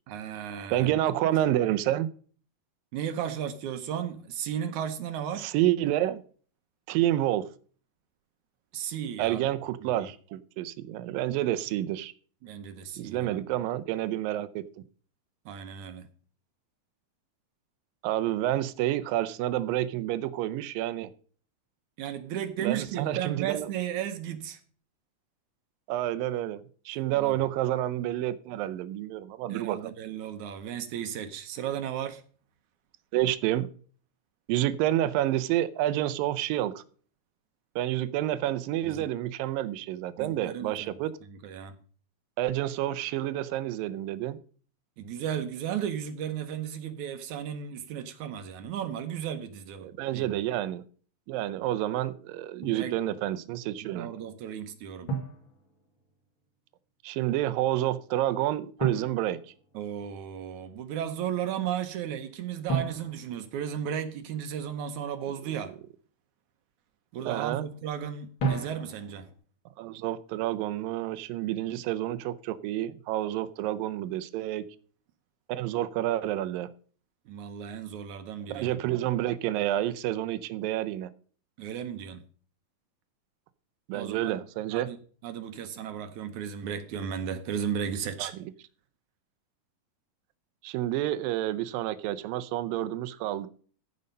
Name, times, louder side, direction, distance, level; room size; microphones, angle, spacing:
voice 1, 0.1-1.4 2.9-5.5 8.7-9.5 9.8-10.1 12.4-13.4 15.5-16.1 22.0-24.6 27.1-27.4 29.5-32.2 38.8-39.1 40.2-41.0 41.3-41.8 45.0-50.3 52.7-53.0 53.8-55.1 59.7-65.7 67.1-69.3 77.3-78.8 81.6-82.2 83.9-84.4 84.7-85.0 85.2-88.3, right 9 dB, 70° right, 2.0 m, -35 dB
voice 2, 0.7-2.1 5.4-6.2 6.9-7.4 9.2-12.1 13.0-14.6 18.0-21.1 22.6-23.7 25.9-29.9 33.1-33.7 34.5-36.8 37.8-41.1 42.4-44.4 49.8-50.8 51.3-54.1 57.0-59.4 67.3-67.6 69.8-74.7 75.5-76.7 78.5-81.1 83.9-84.9 88.2-88.4 90.6-93.5, right 13 dB, 90° right, 2.4 m, -29 dB
Drum, 52.6-52.9 55.1-56.2 58.8-60.2 62.7-64.4 68.4-69.4, right 4 dB, 45° left, 2.1 m, -34 dB
14.5 x 5.5 x 5.3 m
omnidirectional pair, 3.9 m